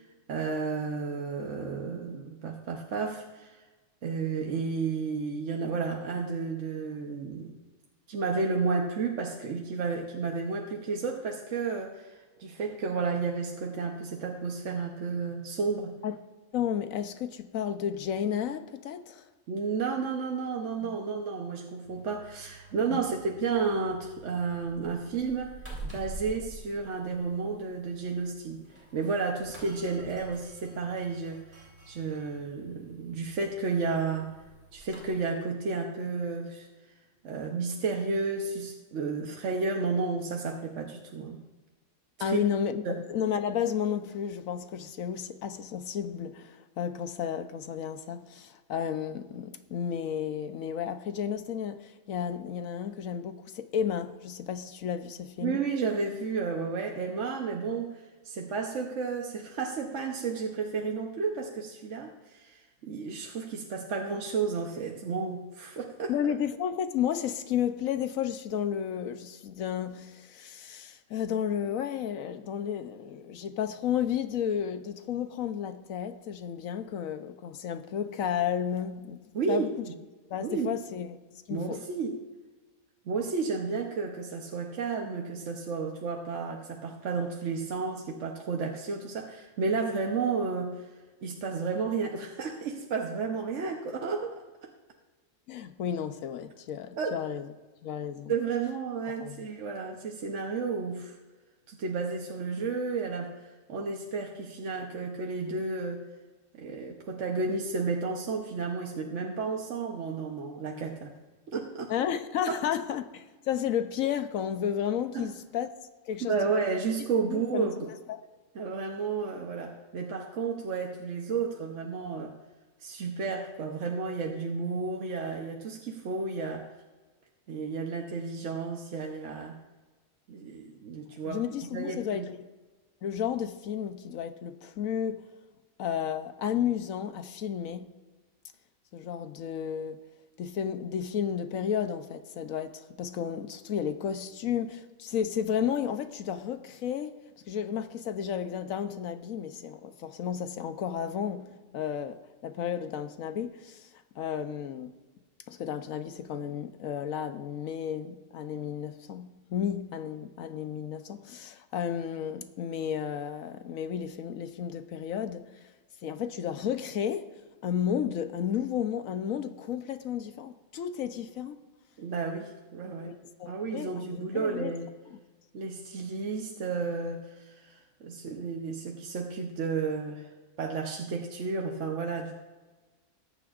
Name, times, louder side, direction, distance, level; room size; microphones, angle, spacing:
voice 1, 0.0-3.6 4.0-7.6 8.1-15.9 19.5-25.6 25.8-28.6 28.9-34.3 34.7-36.7 37.2-41.4 42.2-42.4 42.8-43.0 55.4-66.1 79.3-79.9 80.4-80.8 81.5-82.2 83.1-90.9 91.2-94.4 97.0-97.1 98.3-101.2 101.7-106.0 106.5-111.1 111.5-111.9 112.5-112.6 115.1-115.3 116.2-117.9 118.5-122.3 122.8-126.7 127.5-129.6 130.3-132.3 172.0-173.1 173.5-174.9 175.5-182.3, right 4 dB, 60° right, 1.2 m, -32 dB
voice 2, 16.5-19.3 20.8-21.0 22.9-23.0 42.2-55.6 66.1-79.2 79.5-79.7 80.3-81.2 81.5-81.8 95.5-97.5 97.8-98.3 99.2-99.5 111.9-115.7 116.1-116.5 117.3-117.7 118.1-118.2 131.3-132.5 133.0-135.3 135.8-137.9 138.9-140.0 140.4-147.2 147.5-153.9 154.1-154.9 155.5-165.7 166.0-167.3 167.6-171.6 173.0-173.1 173.4-174.7 175.1-175.2, left 8 dB, 75° left, 1.2 m, -32 dB
sound 1, 21.8-35.1, right 2 dB, 10° right, 3.4 m, -48 dB
20.5 x 8.8 x 2.5 m
omnidirectional pair, 1.5 m